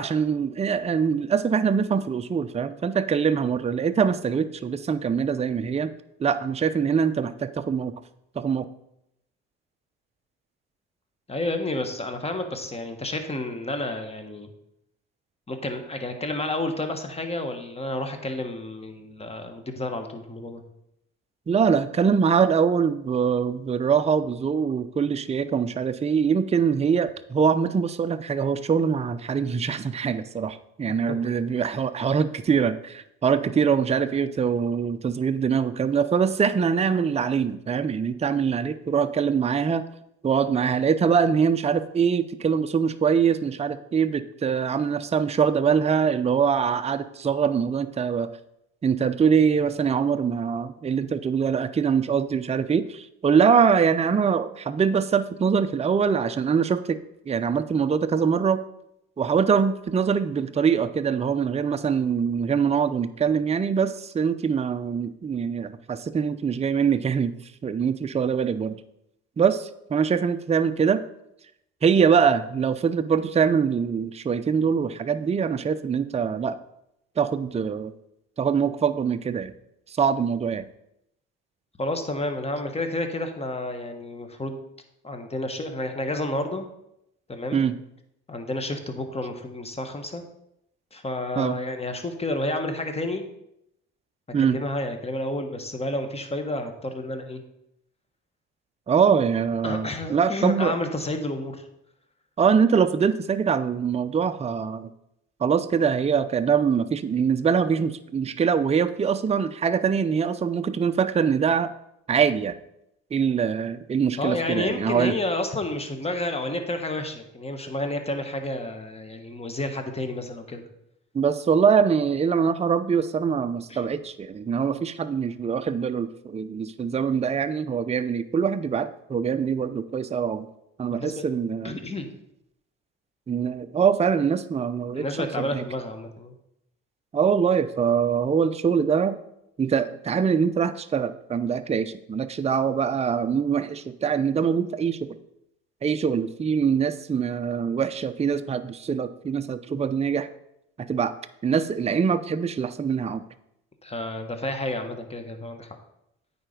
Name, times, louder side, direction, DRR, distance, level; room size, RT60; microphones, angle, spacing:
voice 1, 0.0-5.9 6.2-7.9 8.4-8.6 21.5-39.9 40.2-48.3 48.8-57.0 57.3-58.6 59.2-67.3 67.6-68.8 69.4-71.0 71.8-76.6 77.2-77.9 78.4-79.5 79.9-80.6 87.5-87.7 91.4-91.6 94.3-94.6 98.9-100.7 102.4-104.9 105.4-111.7 112.1-112.6 113.1-115.1 121.1-130.5 130.8-131.8 133.3-135.6 137.1-139.2 139.6-145.1 145.8-150.3 150.8-151.1 151.4-153.2, right 6 dB, 20° right, 10 dB, 0.5 m, -23 dB
voice 2, 11.3-14.5 15.5-20.6 81.8-84.6 85.0-86.7 87.3-87.6 88.3-90.2 90.9-93.3 94.4-97.4 99.6-101.6 114.2-120.6 123.7-123.8 130.9-131.3 131.6-132.1 134.9-136.3 153.8-155.8, left 1 dB, 20° left, 6 dB, 1.4 m, -30 dB
8.9 x 4.3 x 5.2 m, 0.80 s
hypercardioid pair, 60°, 31 cm